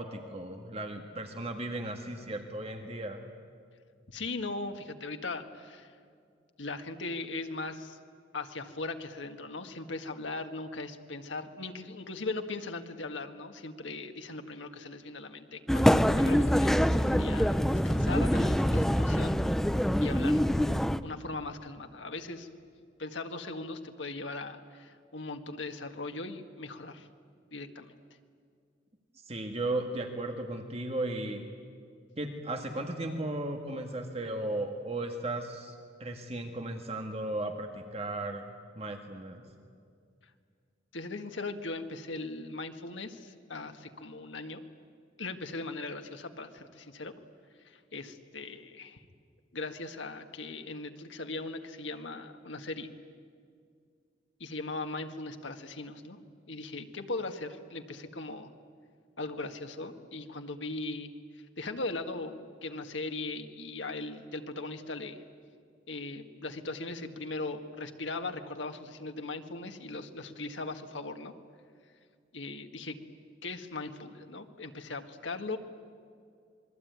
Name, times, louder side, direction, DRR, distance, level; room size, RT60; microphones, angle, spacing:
voice 1, 0.0-3.3 29.3-31.4 32.2-35.8 36.0-39.5, right 2 dB, 35° right, 4 dB, 1.8 m, -36 dB
voice 2, 4.1-6.0 6.6-8.0 8.3-19.4 20.0-20.7 21.0-22.5 23.0-27.1 27.5-27.9 40.9-44.6 45.2-47.1 47.6-49.0 49.5-52.9 54.4-58.5 59.2-65.2 65.9-71.3 72.3-73.0 73.4-75.6, left 3 dB, 80° left, 6 dB, 1.8 m, -39 dB
sound 1, 15.7-21.0, equal, ahead, 0.6 m, -25 dB
27.0 x 22.0 x 9.5 m, 2.2 s
head